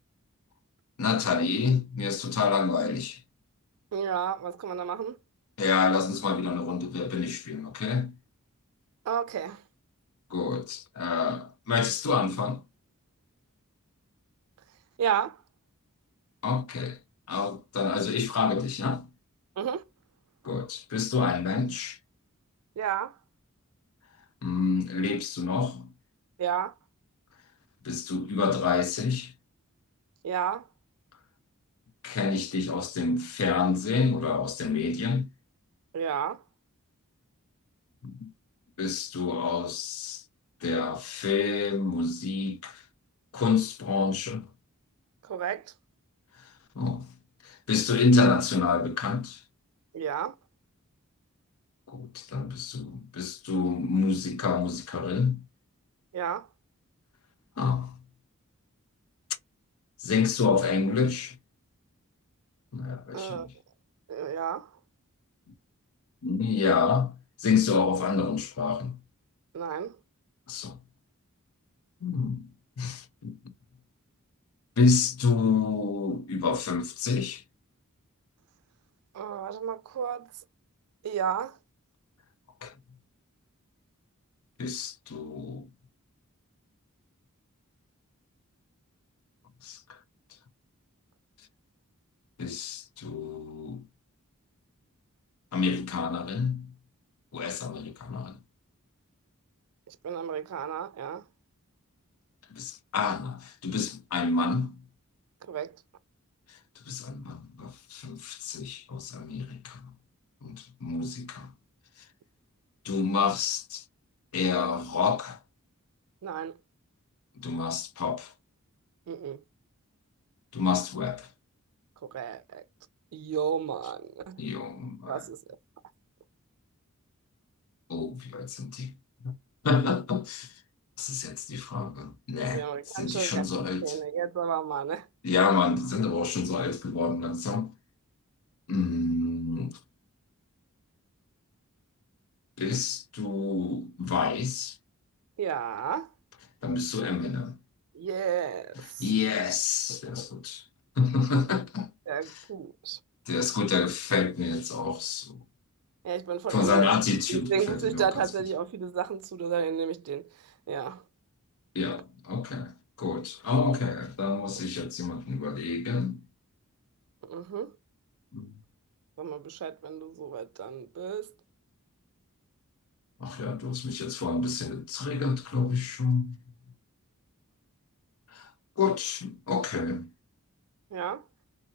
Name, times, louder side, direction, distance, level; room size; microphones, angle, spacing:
voice 1, 1.0-3.2 5.6-8.1 10.3-12.6 16.4-17.0 17.3-19.1 20.4-22.0 24.4-25.9 27.8-29.3 32.0-35.3 38.0-38.3 38.8-40.2 40.6-42.8 43.3-44.5 46.8-47.1 47.4-49.4 51.9-55.4 57.6-57.9 60.0-61.4 62.7-63.4 66.2-67.2 67.4-69.0 70.5-70.8 72.0-72.5 72.8-73.4 74.8-77.4 82.6-82.7 84.6-85.7 89.6-89.8 92.4-93.9 95.5-96.7 97.3-98.4 102.5-104.8 106.9-109.9 110.4-111.5 112.8-113.8 114.3-115.4 117.4-118.3 120.5-121.3 124.4-125.2 127.9-128.9 129.2-129.4 129.6-130.5 131.0-132.6 132.9-134.0 135.2-137.7 138.7-139.8 142.6-144.8 146.6-147.6 149.0-150.6 151.0-151.9 153.3-155.4 156.5-158.1 161.7-166.2 168.3-168.5 173.2-176.4 178.3-178.5 178.8-180.1, left 5 dB, 70° left, 0.6 m, -28 dB
voice 2, 3.9-5.2 9.1-9.6 15.0-15.4 19.6-19.8 22.8-23.1 26.4-26.7 30.2-30.7 35.9-36.4 45.2-45.7 49.9-50.3 56.1-56.5 63.1-63.5 64.1-64.7 69.5-70.0 79.1-80.3 81.0-81.6 99.9-101.2 105.5-105.8 116.2-116.6 119.1-119.4 122.0-122.6 123.1-124.4 125.1-125.4 132.5-133.4 133.8-135.1 145.4-146.1 147.9-149.1 151.3-151.4 152.1-153.0 156.0-157.0 157.3-160.3 160.7-161.0 167.2-167.7 169.2-171.3 180.9-181.2, right 8 dB, 80° right, 0.3 m, -32 dB
2.7 x 2.7 x 2.7 m
head